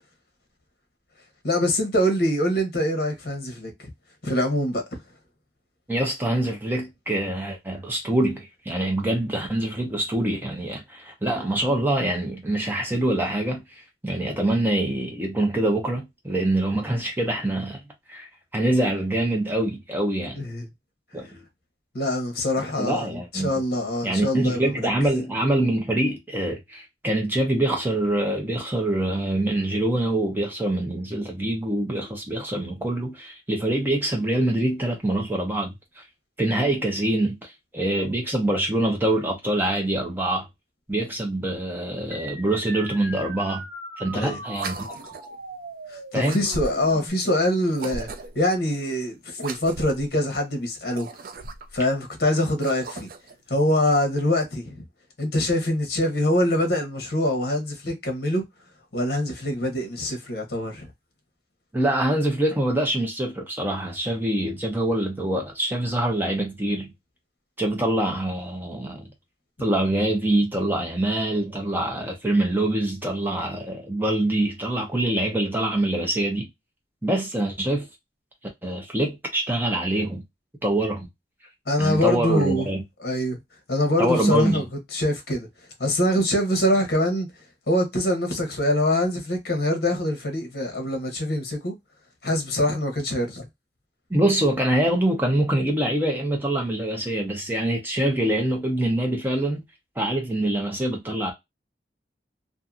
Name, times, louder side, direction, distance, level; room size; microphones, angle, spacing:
voice 1, 1.4-3.7 4.2-4.8 20.4-20.7 21.9-24.9 44.1-44.4 45.9-48.1 48.3-51.1 51.7-53.1 53.5-54.8 55.2-58.4 58.9-60.9 81.7-82.7 83.0-83.4 83.7-84.6 84.9-85.5 85.8-87.3 87.7-91.7 92.2-93.5, left 1 dB, 60° left, 0.9 m, -24 dB
voice 2, 5.9-13.6 14.0-17.8 18.1-18.3 18.5-20.4 21.1-21.4 22.8-23.5 24.0-36.0 36.4-40.5 40.9-43.7 44.0-44.9 46.1-46.4 61.7-66.9 67.6-69.1 69.6-76.5 77.0-77.9 78.6-80.2 80.6-81.1 81.8-82.8 84.0-84.6 94.1-99.6 100.0-101.3, right 1 dB, 10° right, 0.6 m, -25 dB
Cartoon Falling....falling, 42.1-47.1, right 2 dB, 75° right, 1.5 m, -40 dB
sound 1, 44.5-45.4 46.2-47.0 47.7-48.5 49.4-50.1 50.8-51.8 52.4-53.3, right 4 dB, 55° right, 0.4 m, -37 dB
2.7 x 2.5 x 2.3 m
head